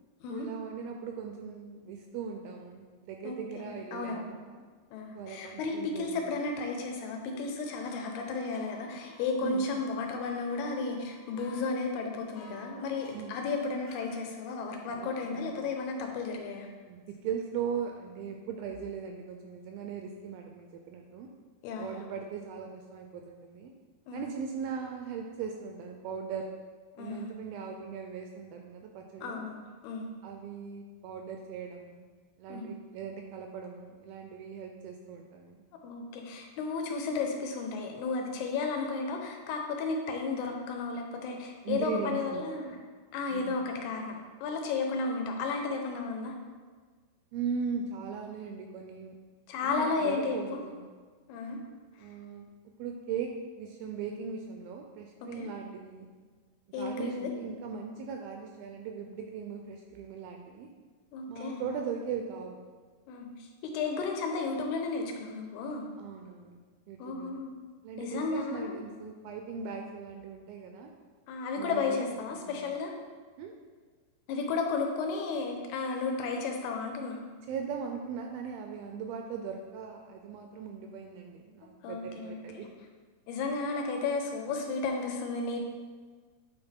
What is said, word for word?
అలా వండినప్పుడు కొంచెం ఇస్తూ ఉంటాము. దగ్గర ఓకే. దగ్గర ఇలా అవునవును. ఆ! మరి వాళ్ళకి పికిల్స్ ఎప్పుడైనా ట్రై చేసావా? పికిల్స్ చాలా జాగ్రత్తగా చేయాలి కదా! ఏ హ్మ్. కొంచెం వాటర్ పడినా కూడా అది బూజు అనేది పడిపోతుంది కదా! మరి హ్మ్. అది ఎప్పుడైనా ట్రై చేసావా? వర్క్ వర్కౌట్ అయిందా? లేకపోతే ఏమన్నా తప్పులు జరిగాయా? పికిల్స్‌లో అంటే ఎప్పుడు ట్రై చేయలేదండి. కొంచెం నిజంగానే రిస్కీ మ్యాటర్ మీరు చెప్పినట్టు. యాహ్! Water yeah! పడితే చాలా కష్టం అయిపోతుంటుంది. కానీ హ్మ్. చిన్న చిన్న హెల్ప్ చేస్తూ ఉంటాను. పౌడర్ ఈ హ్మ్. మెంతిపిండి, ఆవపిండి అవి వేస్తుంటారు కదా పచ్చడిలో. అవును. హ్మ్. అవి పౌడర్ చేయడము, హ్మ్. ఇలాంటివి లేదంటే కలపడము, ఇలాంటివి హెల్ప్ చేస్తూ ఉంటాను. ఓకే. నువ్వు చూసిన రెసిపీస్ ఉంటాయి. నువ్వు అది చెయ్యాలనుకునింటావు. కాకపోతే నీకు టైం దొరక్కనో, లేకపోతే ఏదో ఒక పని ఇంగ్రీడియెంట్స్ వల్ల ఉండవు. ఆ! ఏదో హ్మ్. ఒకటి కారణం వల్ల చేయకుండా ఉండుంటావు. అలాంటిదేమన్నా ఉందా? హ్మ్. చాలా ఉన్నాయండి కొన్ని. కానీ చాలాలో నాకు ఏంటి పేర్లు చెప్పు? గుర్తుకు ఆహా! ఆహ్, ఇప్పుడు కేక్ విషయం బేకింగ్ విషయంలో ఫ్రెష్ ఓకే. క్రీమ్ లాంటివి ఏం క్రీమ్ అది? గార్నిషింగ్‌కి ఇంకా మంచిగా గార్నిష్ చేయాలంటే విప్డ్ క్రీమ్, ఫ్రెష్ క్రీమ్ ఇలాంటివి మా ఓకే. చోట దొరికేవి కావు. హ్మ్. ఈ కేక్ గురించంతా యూట్యూబ్‌లోనే నేర్చుకున్నావా నువ్వు? అవునవును. ఓహో! యూట్యూబ్‌లోనే. ఇలాంటి నిజంగానా? డెకరేషన్ ఐటెమ్స్, పైపింగ్ బ్యాగ్స్ ఇలాంటివి ఉంటాయి గదా! ఆ! అవి కూడా బై అవి చేస్తావా హ్మ్. స్పెషల్‌గా? హ్మ్. అవి కూడా కొనుక్కొని ఆహ్, నువ్వు ట్రై చేస్తావా అంటున్నా? చేద్దాం అనుకున్నా కానీ అవి అందుబాటులో దొరక్క అది మాత్రం ఉండిపోయిందండి. నాకు పెద్ద ఓకే. Regret okay. అది. నిజంగా నాకైతే సో స్వీట్ అనిపిస్తుంది. నీ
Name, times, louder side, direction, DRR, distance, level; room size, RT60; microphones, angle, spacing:
voice 1, 0.3-4.6 5.2-6.4 9.4-9.7 13.1-13.4 14.8-15.7 16.9-21.3 21.8-23.7 24.1-26.6 27.0-29.4 30.2-32.1 32.4-35.6 41.6-42.8 43.3-43.6 47.3-49.2 49.6-50.9 52.0-52.5 52.8-53.3 53.6-56.1 56.7-60.7 61.3-62.6 66.0-66.6 66.9-67.4 67.8-70.9 71.6-72.7 73.4-73.5 77.5-82.7, right 6 dB, 85° right, 3 dB, 2.2 m, -39 dB
voice 2, 3.2-4.4 4.9-16.7 21.6-22.0 24.1-24.3 27.0-27.3 29.2-30.1 32.5-32.7 35.8-42.7 43.1-46.3 49.5-50.6 51.3-51.6 55.4-55.5 56.7-57.3 61.1-61.6 63.1-63.3 63.7-65.9 67.0-67.5 68.0-68.7 71.3-72.9 74.3-77.2 81.8-82.4 83.3-85.6, left 4 dB, 85° left, 2 dB, 2.8 m, -33 dB
sound 1, 7.7-14.6, left 1 dB, 65° left, 2.6 m, -53 dB
8.8 x 3.9 x 4.4 m, 1.5 s
omnidirectional pair, 4.6 m